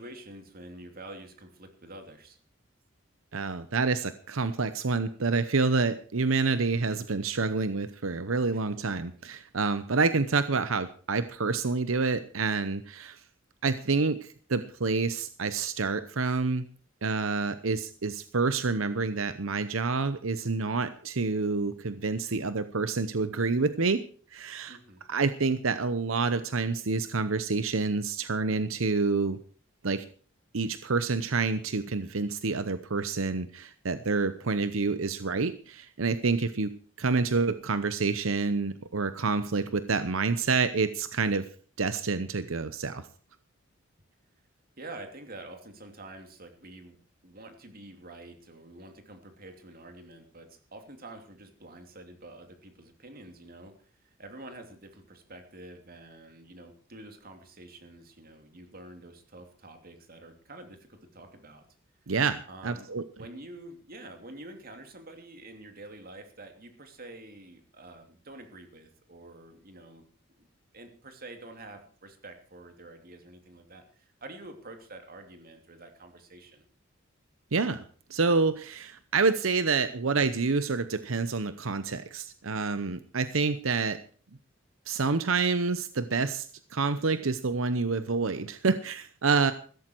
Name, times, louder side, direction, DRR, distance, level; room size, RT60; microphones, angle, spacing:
voice 1, 0.0-2.4 8.5-8.6 24.7-25.0 34.3-34.6 44.8-53.7 54.0-61.7 62.0-62.1 62.5-62.9 63.2-70.1 70.4-70.5 70.7-76.6, right 2 dB, 50° right, 6 dB, 3.0 m, -47 dB
voice 2, 3.3-13.2 13.6-16.7 17.0-24.0 24.3-24.8 25.1-29.4 29.8-30.0 30.5-41.5 41.8-43.1 62.1-63.0 77.5-77.8 78.1-84.0 84.9-89.5, right 4 dB, 90° right, 12 dB, 0.9 m, -28 dB
16.0 x 14.0 x 4.6 m, 0.43 s
head